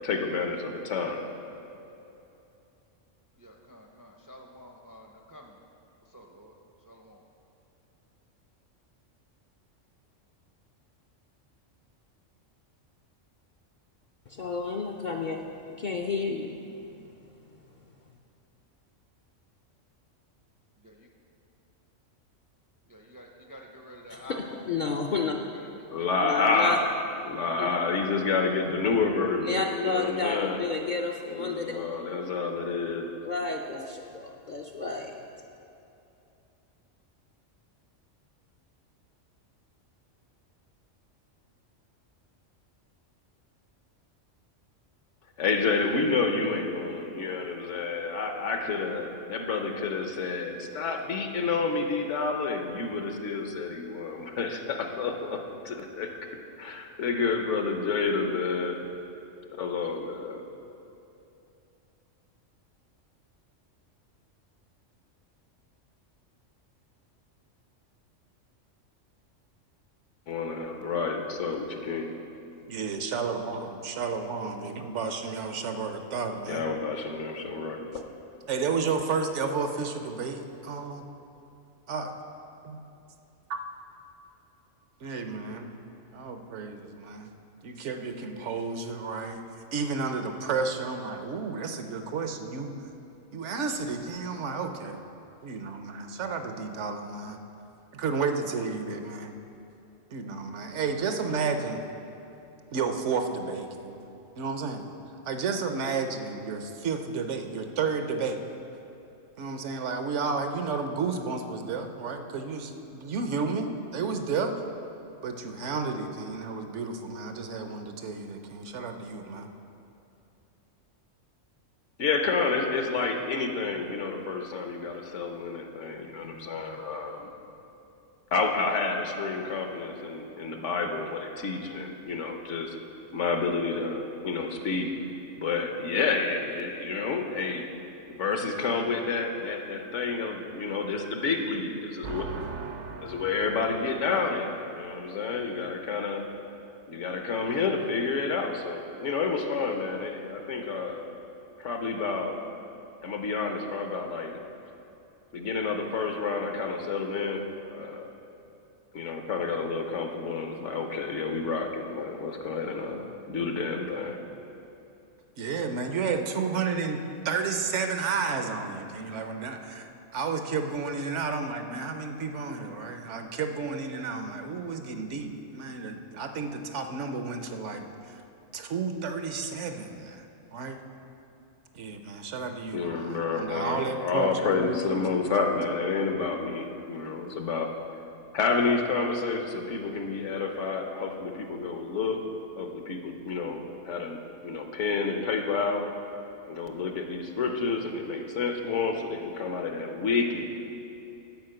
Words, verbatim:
take advantage of the time. Yeah, con, con. Shalom, uh, the coming. What's up, Lord? Shalom. Shalom, the coming. Can't hear you. Yeah, you, yeah, you got, you got to get rid of that. No, no. Lie. Nah, he just got to get the newer version. Yeah, God got to really get us from under that. Uh, that's all it is. Right, that's, that's right. Hey, Jay, we know you ain't going, you know what I'm saying? I, I could have, that brother could have said, stop beating on me, D-Dollar, and you would have still said he won. But shout out to that. That good brother Jada, man. Hello, man. Wanna right, so King. Yeah, shalom, shalom, man. Bashim Yam Shabbat Thought, man. Yeah, Bashim Yam Shabbat. Hey, that was your first ever official debate. Um, uh, hey, man. Oh, praises, man. You kept your composure, right? Even under the pressure, I'm like, ooh, that's a good question. You you answered it, again. I'm like, okay. You know, man. Shout out to D-Dollar, man. I couldn't wait to tell you that, man. You know, man. Hey, just imagine your fourth debate. You know what I'm saying? Like, just imagine your fifth debate, your third debate. You know what I'm saying? Like, we all, you know, them goosebumps was there, right? Because you, you human. They was there. But you handled it, King. That was beautiful, man. I just had wanted to tell you that, King. Shout out to you, man. Yeah, Con, it's, it's like anything, you know, the first time you got to settle in that thing, you know what I'm saying? Uh, I, I had extreme confidence in, in the Bible and what it teaches, and, you know, just my ability to, you know, speak. But, yeah, it, you know, hey, verses come with that, that, that thing of, you know, this is the big league. This is what, this is where everybody get down here. You gotta kind of, you gotta come here to figure it out. So, you know, it was fun, man. It, I think uh, probably about, I'm gonna be honest, probably about like beginning of the first round, I kind of settled in. Uh, you know, kind of got a little comfortable and was like, okay, yeah, we rocking. Like, let's go ahead and uh, do the damn thing. Yeah, man, you had two hundred thirty-seven eyes on you. Can you like when that? I always kept going in and out. I'm like, man, how many people on here, right? I kept going in and out. I'm like, ooh, it's getting deep. Man, I think the top number went to like two thirty-seven, right? Yeah, man, shout out to you. Yeah, bro. All, all, all praise to the Most High, man. It ain't about me. You know, it's about having these conversations so people can be edified. Hopefully people go look. Hopefully people, you know, had a, you know, pen and paper out. Go look at these scriptures and it makes sense for them so they can come out of that wicked,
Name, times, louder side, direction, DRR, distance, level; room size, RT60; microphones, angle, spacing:
voice 1, 0.0-1.2 25.9-26.8 27.2-30.6 31.3-33.1 45.4-55.4 55.6-56.1 56.6-58.8 59.5-60.4 70.3-72.1 76.5-78.0 122.0-127.3 128.3-132.7 133.1-134.9 135.4-137.7 138.1-142.3 143.0-146.2 146.9-151.0 151.6-152.4 153.0-154.4 155.3-157.4 157.7-158.1 158.9-164.2 182.7-187.7 188.3-192.2 192.6-194.2 194.4-195.8 196.5-200.5, left 4 dB, 70° left, 4 dB, 1.2 m, -29 dB
voice 2, 3.3-5.6 6.1-6.5 6.8-7.2 20.8-21.1 22.9-25.0 25.5-26.6, left 1 dB, 25° right, 1 dB, 0.4 m, -49 dB
voice 3, 14.3-15.4 15.8-16.5 24.1-24.2 24.7-25.3 26.2-26.8 27.6-27.7 29.4-31.8 33.2-35.1, left 4 dB, 55° left, 1 dB, 0.5 m, -31 dB
voice 4, 72.7-76.6 78.5-81.0 81.9-82.2 82.6-82.8 83.5-83.6 85.0-85.8 86.1-87.3 87.6-89.4 89.7-92.7 93.3-95.0 95.4-97.4 97.9-99.3 100.1-101.8 102.7-104.0 104.4-104.8 105.3-108.4 109.4-114.5 115.2-119.5 142.0-143.5 165.4-178.2 178.5-180.3 180.5-180.8 181.7-185.1, right 4 dB, 70° right, 7 dB, 1.0 m, -32 dB
10.5 x 5.1 x 7.7 m, 2.8 s
omnidirectional pair, 1.3 m